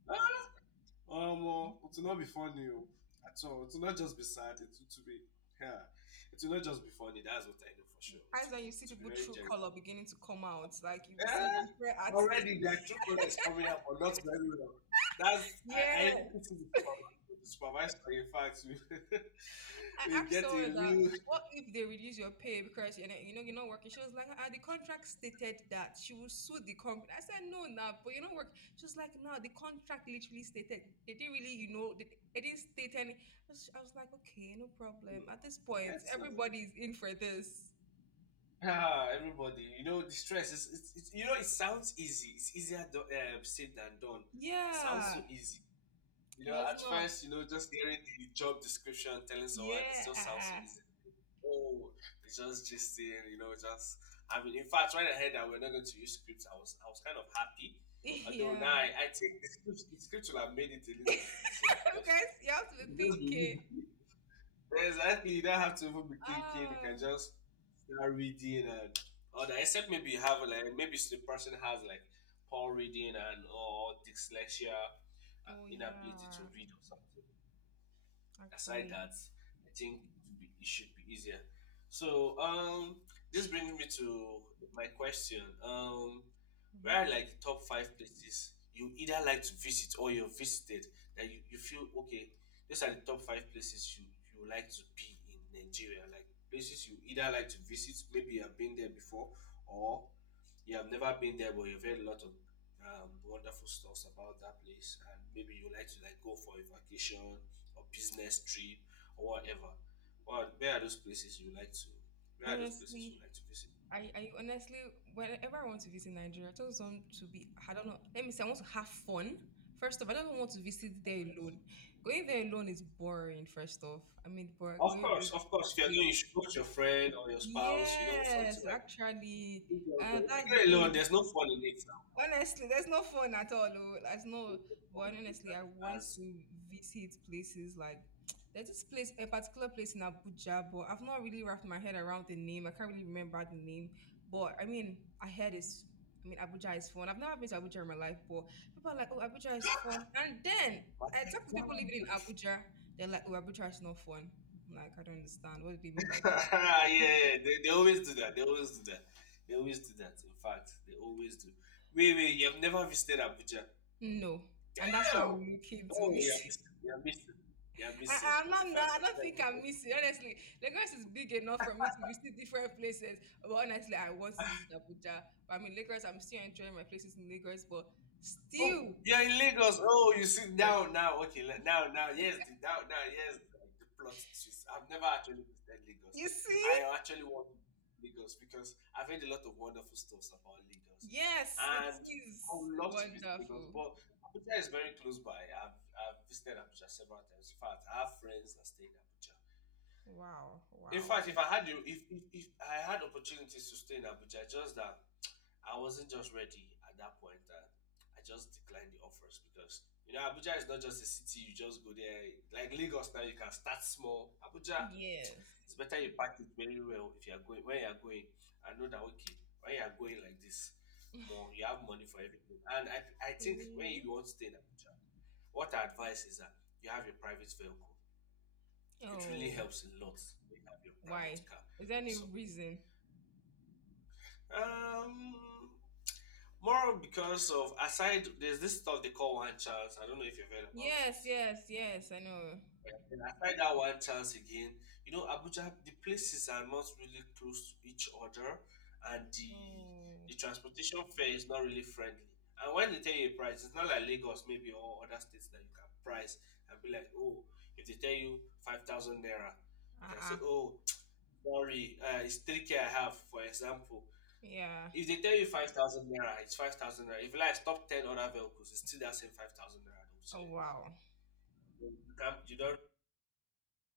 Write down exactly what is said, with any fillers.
Um, uh, it will not be funny oh, at all. It will not just be sad. It will to be yeah. It will not just be funny. That's what I know for sure. As when you see It will people be very true genuine. color beginning to come out, like you see Eh, them very artistic. already their true color is coming up, but not very well. That's I, I Yeah. put it in the supervisor. The supervisor, in fact, I we, we asked get a her that real. what if they reduce your pay because you know you know you're not working. She was like, ah, the contract stated that she will sue the company. I said no, now, but you're not working. She was like, no, the contract literally stated they didn't really, you know, they, they didn't state any. I was, I was like, okay, no problem. At this point, Yes, so everybody's in for this. ah, everybody, you know, the stress is, it's, it's, you know, it sounds easy. It's easier do, um, said than done. It sounds so Yeah, easy. You it know, was at not. first, you know, just hearing the job description, telling someone, it just sounds so Yeah, easy. Oh, it's just just saying, you know, just I mean, in fact, when I heard that we're not going to use scripts, I was I was kind of happy. Although now yeah. I, I think the script, the script will have made it a little bit easier because Because you have to be you just thinking. be exactly you don't have to even be thinking. You can Ah, just start reading and all that. Except maybe you have like maybe the person has like poor reading and or dyslexia, uh, oh inability to yeah, read or something. Aside agree. that, I think it, would be, it should be easier. So um, this brings me to my question. Um, where are like the top five places you either like to visit or you've visited that you, you feel okay? These are the top five places you you like to be in Nigeria. Like places you either like to visit, maybe you have been there before, or you have never been there, but you've heard a lot of um, wonderful stuff about that place, and maybe you like to like go for a vacation or business trip or whatever. What where are those places you like to? Where are those places you Honestly, like to visit? I, I honestly, whenever I want to visit Nigeria, I just want to be, I don't know, let me say, I want to have fun. First off, I don't want to visit there alone. Going there alone is boring, first off. I mean, but Of going course, with, of course. If you're going, you should go with your friend or your spouse. You know, something yes, like that. actually, If you're uh, going, if that's you're the alone, thing. there's no fun in it now. Honestly, there's no fun at all. Oh. There's no. But honestly, I want As to visit places like there's this place, a particular place in Abuja, but I've not really wrapped my head around the name. I can't really remember the name. But I mean, I heard it's. I mean, Abuja is fun. I've never been to Abuja in my life, but people are like, "Oh, Abuja is fun." And then I talk to people living in Abuja. They're like, "Oh, Abuja is not fun." I'm like, I don't understand. What do they mean by that? yeah, they, they always do that. They always do that. They always do that. In fact, they always do. Wait, wait, you have never visited Abuja? No, and that's what I'm Damn! looking to Oh, you have visit. missed it. You have missed it. You have missed I, it. I'm In not, no, fact, I don't think I'm missing. Honestly, Lagos is big enough for me to visit different places. But honestly, I want to visit Abuja. But I mean, Lagos, I'm still enjoying my places in Lagos, but oh, still, you're in Lagos. Oh, you sit down now. Okay, le- now, now, yes, the, now, now, yes, the, the plot twist. I've never actually visited Lagos. you see? I actually want to visit Lagos because I've heard a lot of wonderful stuff about Lagos, Yes, it and I is would love to visit Lagos. wonderful. But Abuja is very close by. I've I've visited Abuja several times. In fact, I have friends that stay in Abuja. Wow, In wow. fact, if I had you, if, if if I had opportunities to stay in Abuja, just that I wasn't just ready at that point. And I just declined the offers because you know Abuja is not just a city. You just go there like Lagos. Now you can start small. Abuja, Yes. it's better you pack it very well if you are going where you are going. I know that okay when you are going like this, more you have money for everything. And I I think when you want to stay in Abuja, what I advise is that you have a private vehicle. It really Oh, helps a lot when you have your private why? car. Is there any So reason? um more because of aside there's this stuff they call one chance. I don't know if you've heard about Yes, it. yes, yes, I know. And aside that one chance again, you know, Abuja, the places are not really close to each other, and the the Oh, transportation fare is not really friendly. And when they tell you a price, it's not like Lagos, maybe or other states that you can price and be like, oh, if they tell you five thousand naira, you can say, uh-uh. oh, sorry, uh, it's three k I have, for example. Yeah. If they tell you five thousand naira, it's five thousand naira. If you like stop ten other vehicles, it's still that same five thousand naira they will Oh, sell you. wow. You can't, you don't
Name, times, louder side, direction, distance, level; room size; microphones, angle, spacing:
voice 1, 0.1-0.5 1.1-2.8 3.4-4.6 5.1-5.2 5.6-5.8 6.1-7.7 8.0-8.2 9.0-9.5 11.2-11.7 12.1-14.7 15.2-15.4 15.7-16.2 16.9-17.0 17.5-21.2 35.1-35.3 35.8-36.4 38.6-40.8 41.1-44.2 44.8-45.6 46.4-50.5 51.4-53.9 54.3-56.2 56.5-57.7 58.2-59.3 59.7-59.8 60.1-61.1 62.9-63.8 64.7-67.3 67.9-69.0 69.3-72.0 72.5-74.9 75.7-76.1 76.4-76.7 78.5-79.1 79.8-80.0 80.3-81.4 81.9-82.9 83.3-84.4 84.7-86.2 86.8-88.5 88.8-90.8 91.2-92.3 92.7-94.0 94.4-95.1 95.5-96.2 96.5-99.3 99.7-100.0 100.7-102.3 102.8-104.9 105.4-106.6 106.9-107.4 107.9-108.7 109.2-109.7 110.3-111.8 112.4-112.9 113.5-113.6 124.8-128.8 129.7-132.0 134.5-134.6 134.9-135.1 135.5-136.1 149.6-150.0 151.0-151.1 151.5-152.1 156.0-159.0 159.5-160.1 160.4-160.6 160.9-161.3 161.9-163.7 164.8-165.4 165.9-166.6 166.8-167.1 167.8-168.3 168.7-168.9 169.2-169.3 171.6-172.1 174.4-174.7 178.6-178.7 179.1-183.4 184.0-185.4 185.7-185.8 186.0-186.1 186.6-187.4 188.0-189.8 190.5-190.6 191.6-192.0 192.5-193.0 193.5-193.9 194.5-196.1 196.5-197.2 197.6-198.4 200.9-204.9 205.2-205.3 205.6-206.5 207.0-207.6 208.3-208.4 208.7-208.9 209.6-209.8 210.1-214.3 214.6-214.9 215.8-218.2 218.6-219.1 219.6-220.7 221.3-222.3 222.7-224.5 225.5-226.5 226.8-227.7 229.2-230.1 231.1-231.2 231.5-231.6 232.1-232.2 234.2-235.7 236.1-236.2 236.6-240.9 242.8-244.7 245.1-245.7 246.0-247.7 248.0-248.6 249.0-249.7 250.4-252.1 252.6-255.2 256.1-256.3 256.8-257.4 257.9-258.4 258.7-259.5 260.1-261.0 261.4-264.0 264.9-268.5 268.9-269.8 270.3-270.5 271.8-272.8, left 8 dB, 65° left, 0.8 m, -38 dB
voice 2, 8.1-11.5 11.8-12.1 12.5-12.7 13.0-13.7 14.9-16.3 16.7-16.9 19.5-20.9 21.3-30.8 31.1-32.0 32.3-37.5 44.3-45.2 46.5-47.0 49.5-50.7 58.0-58.8 61.0-63.6 66.2-67.0 75.5-76.5 78.4-79.0 83.3-83.5 86.7-87.0 112.4-113.2 113.9-119.4 119.8-125.3 125.9-126.0 127.4-129.6 130.0-130.9 132.2-134.6 134.9-138.0 138.5-145.8 146.2-150.8 151.1-152.7 153.0-154.3 154.7-156.4 164.0-164.5 164.8-166.5 167.7-177.9 178.2-178.9 180.6-180.8 184.1-184.4 186.1-186.9 191.0-192.4 192.7-193.8 200.1-201.1 214.8-215.4 221.1-221.5 223.4-224.0 229.0-229.6 231.0-231.4 231.8-232.8 240.7-242.6 249.5-250.3 260.0-260.4 264.4-265.0 270.3-271.0, right 4 dB, 35° right, 1.0 m, -41 dB
17.5 x 9.8 x 4.1 m
wide cardioid pair, 150°, 45 cm